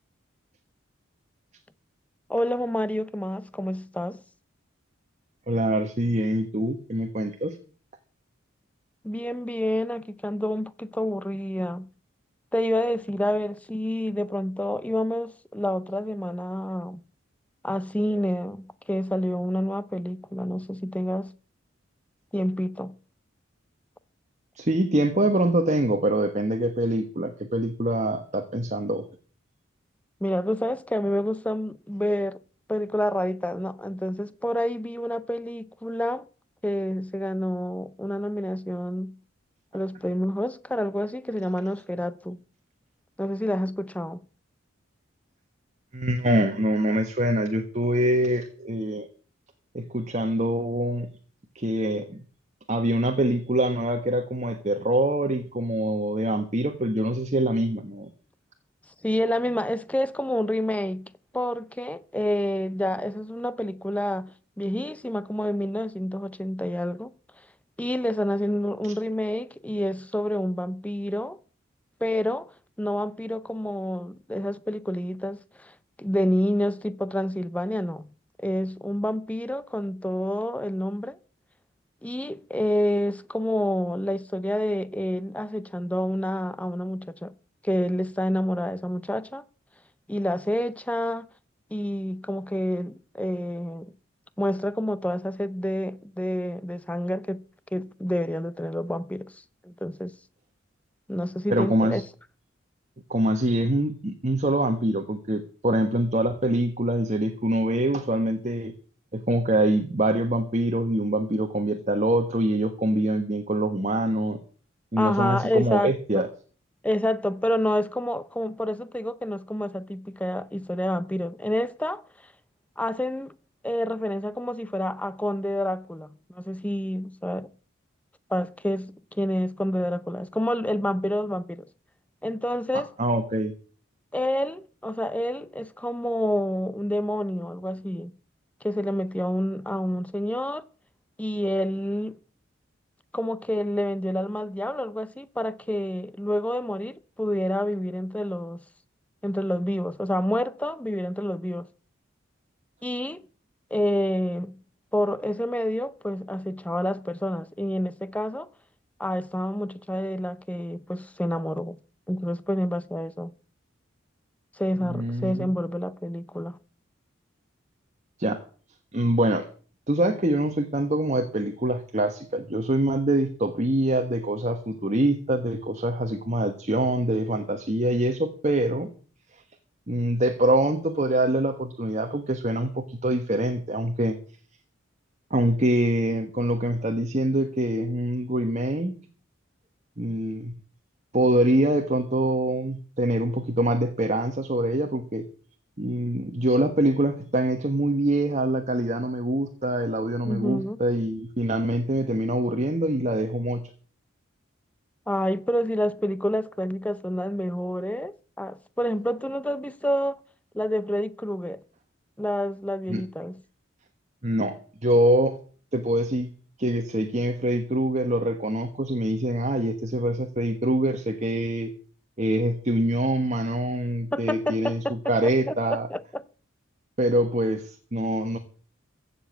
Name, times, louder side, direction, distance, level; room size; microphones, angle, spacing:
voice 1, 2.3-4.2 9.0-11.9 12.5-17.0 17.6-21.3 22.3-22.9 30.2-32.4 32.7-36.3 36.6-39.1 39.7-42.4 43.2-44.2 59.0-67.1 67.8-71.4 72.0-72.5 72.8-78.1 78.4-81.2 82.0-87.3 87.6-89.4 90.1-91.3 91.7-93.9 94.4-97.4 97.7-100.1 101.1-102.0 115.0-116.2 116.8-122.3 122.8-123.3 123.6-127.5 128.3-131.7 132.2-132.9 134.1-138.1 138.6-140.7 141.2-142.1 143.1-148.6 149.2-151.7 152.8-153.3 153.7-154.6 154.9-158.5 159.0-161.8 162.1-163.3 164.5-166.6 200.2-200.8 205.1-210.2 210.5-211.6 212.2-213.4 224.1-224.9 225.2-226.2, equal, 5° left, 0.6 m, -28 dB
voice 2, 5.5-7.6 24.5-29.0 45.9-49.1 49.7-51.1 51.5-52.2 52.7-58.1 68.8-68.9 101.5-102.0 103.1-108.7 109.1-114.4 114.9-116.3 133.0-133.5 164.9-165.5 168.2-168.4 168.9-169.5 169.9-178.9 179.9-184.2 185.3-188.9 190.0-190.5 191.1-195.2 195.8-203.6 212.9-213.0 214.2-215.4 215.7-216.3 216.6-221.7 222.2-225.9 227.0-228.4, right 1 dB, 35° right, 1.3 m, -24 dB
15.5 x 7.2 x 8.4 m
head